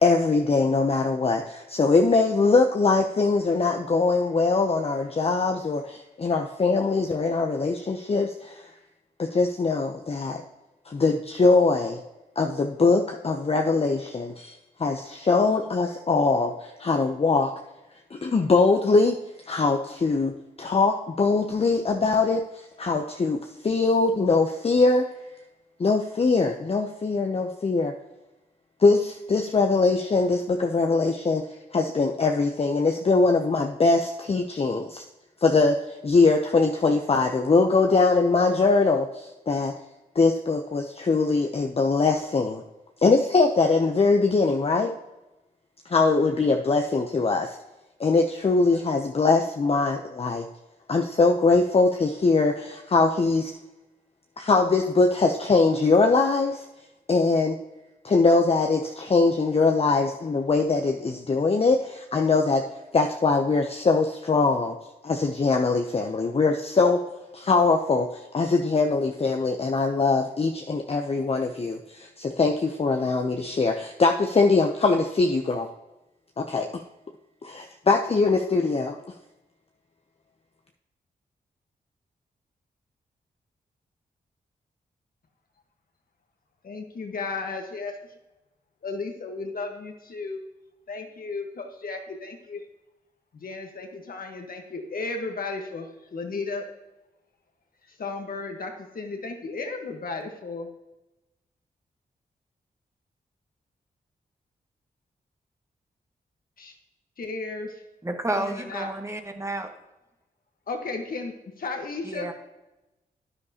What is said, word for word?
every day, no matter what. So it may look like things are not going well on our jobs or in our families or in our relationships, but just know that the joy of the book of Revelation has shown us all how to walk boldly, how to talk boldly about it, how to feel no fear, no fear, no fear, no fear. This this revelation, this book of Revelation has been everything, and it's been one of my best teachings for the year twenty twenty-five. It will go down in my journal that this book was truly a blessing. And it said that in the very beginning, right? How it would be a blessing to us. And it truly has blessed my life. I'm so grateful to hear how he's how this book has changed your lives, and to know that it's changing your lives in the way that it is doing it. I know that that's why we're so strong as a Jamily family. We're so powerful as a Jamily family, and I love each and every one of you. So thank you for allowing me to share. Doctor Cindy, I'm coming to see you, girl. Okay. Back to you in the studio. Thank you, guys. Yes, Elisa, we love you too. Thank you, Coach Jackie. Thank you, Janice. Thank you, Tanya. Thank you, everybody, for Lanita, Songbird, Doctor Cindy. Thank you, everybody, for shares. Nicole, you going in and out. Okay, can Taisha? Yeah.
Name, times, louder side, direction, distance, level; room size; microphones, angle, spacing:
voice 1, 0.0-8.6 9.2-10.4 10.9-12.0 12.4-17.5 18.1-19.2 19.5-20.3 20.6-22.4 22.8-25.1 25.8-27.9 28.8-31.4 31.7-35.0 35.4-35.8 36.0-39.7 40.2-42.6 43.0-44.9 45.9-47.6 48.0-50.5 50.9-53.5 54.4-56.6 57.1-57.6 58.0-62.7 62.9-64.8 65.0-67.0 67.3-68.1 68.3-75.7 76.4-76.8 77.4-79.0, left 3 dB, 35° left, 0.7 m, -22 dB
voice 2, 86.6-87.9 88.8-90.4 90.9-92.6 93.3-96.7 97.9-100.7 106.6-106.7 107.2-107.7 108.3-108.9 110.7-112.3, left 3 dB, 60° left, 1.4 m, -34 dB
voice 3, 108.0-109.7 112.0-112.3, right 1 dB, 15° right, 1.3 m, -30 dB
9.8 x 9.5 x 2.9 m
supercardioid pair, 45°, 16 cm